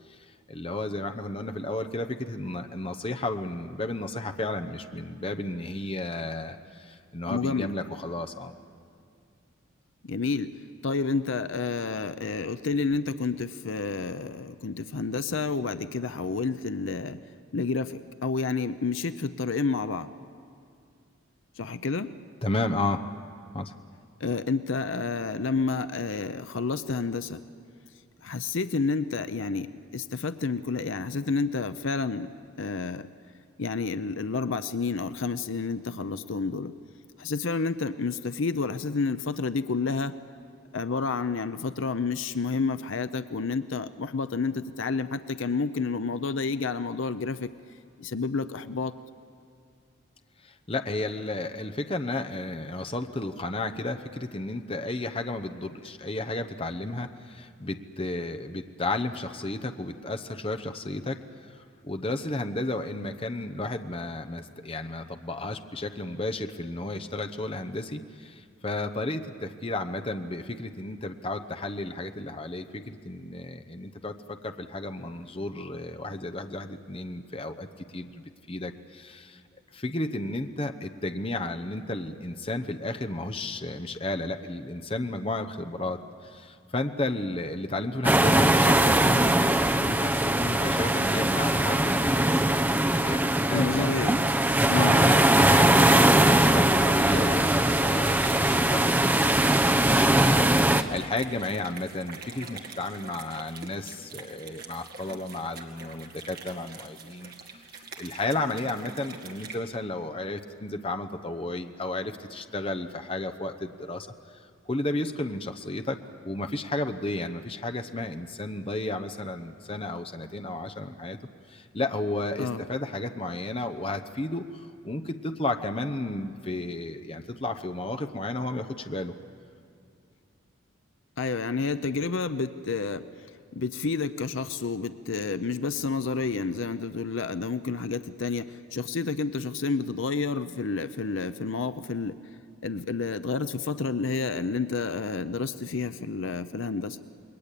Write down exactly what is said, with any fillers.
اللي هو زي ما إحنا كنا قُلنا في الأول كده فكرة الن النصيحة من باب النصيحة فعلًا، مش من باب إن هي إن هو مجاملة. بيجاملك وخلاص آه. جميل. طيب أنت آآ آآ قُلت لي إن أنت كنت في آه، كنت في هندسة وبعد كده حوّلت ل لجرافيك أو يعني مشيت في الطريقين مع بعض، صح كده؟ تمام آه، حصل. آآ أنت آآ لمّا آآ خلّصت هندسة، حسّيت إن أنت يعني استفدت من الكلية، يعني حسّيت إن أنت فعلًا آآ يعني ال الأربع سنين أو الخمس سنين اللي أنت خلّصتهم دُولة، حسّيت فعلًا إن أنت مستفيد والّا حسّيت إن الفترة دي كلّها عبارة عن يعني فترة مش مهمة في حياتك وإن أنت مُحبَط إن أنت تتعلّم، حتى كان ممكن إن الموضوع ده ييجي على موضوع الجرافيك يسبب لك إحباط؟ لأ، هي ال الفكرة إن أنا آآ وصلت للقناعة كده، فكرة إن أنت أي حاجة ما بتضُرّش، أي حاجة بتتعلّمها بت بتعلّم في شخصيتك وبتأثّر شوية في شخصيتك. ودراسة الهندسة وإن ما كان الواحد ما ما است يعني ما طبّقهاش بشكل مباشر في إن هو يشتغل شغل هندسي، فطريقة التفكير عامةً بفكرة إن أنت بتحاول تحلّل الحاجات اللي حواليك، فكرة إن إن أنت تقعد تفكّر في الحاجة بمنظور واحد زائد واحد زائد واحد اتنين في أوقات كتير بتفيدك. فكرة إن أنت التجميع على إن أنت الإنسان في الآخر ماهوش مش آلة، لأ الإنسان مجموعة من الخبرات. فأنت ال اللي اتعلمته في الهندسة أنت شايف إن هي الحياة الجامعية عامةً، فكرة إنك تتعامل مع الناس، آه، مع الطلبة، مع الم- الدكاترة، مع المعيدين. الحياة العملية عامةً إن أنت مثلًا لو عرفت تنزل في عمل تطوعي أو عرفت تشتغل في حاجة في وقت الدراسة، كل ده بيثقل من شخصيتك ومفيش حاجة بتضيع. يعني مفيش حاجة اسمها إنسان ضيع مثلًا سنة أو سنتين أو عشرة من حياته، لأ هو آه. استفاد حاجات معينة وهتفيده، وممكن تطلع كمان في يعني تطلع في مواقف معينة هو ما ياخدش باله. أيوه، يعني هي التجربة بت بتفيدك كشخص وبت مش بس نظريًا زي ما أنت بتقول، لأ ده ممكن الحاجات التانية شخصيتك أنت شخصيًا بتتغيّر في ال في ال في المواقف ال ال اللي اتغيّرت في الفترة اللي هي اللي أنت آآ درست فيها في ال في الهندسة.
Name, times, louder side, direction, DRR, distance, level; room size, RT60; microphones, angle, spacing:
voice 1, 0.1-8.5 22.4-23.0 23.5-23.7 50.4-77.7 77.9-79.4 79.7-93.2 93.5-93.9 94.7-107.3 107.7-116.0 116.2-121.2 121.5-129.1, left 2 dB, 25° left, 7 dB, 0.8 m, -33 dB
voice 2, 7.3-7.7 10.0-10.5 10.8-17.2 17.5-20.1 21.6-22.1 24.2-27.4 28.2-32.3 32.6-33.1 33.6-36.7 37.2-40.2 40.7-47.5 48.0-48.9 93.5-94.2 94.6-95.2 122.4-122.6 131.2-133.1 133.5-142.2 142.6-147.0, left 4 dB, 70° left, 12 dB, 0.6 m, -30 dB
sound 1, 88.0-100.8, right 1 dB, 10° right, 0.7 m, -21 dB
sound 2, 97.5-109.6, right 4 dB, 45° right, 2.1 m, -44 dB
28.0 x 21.5 x 8.4 m, 2.3 s
head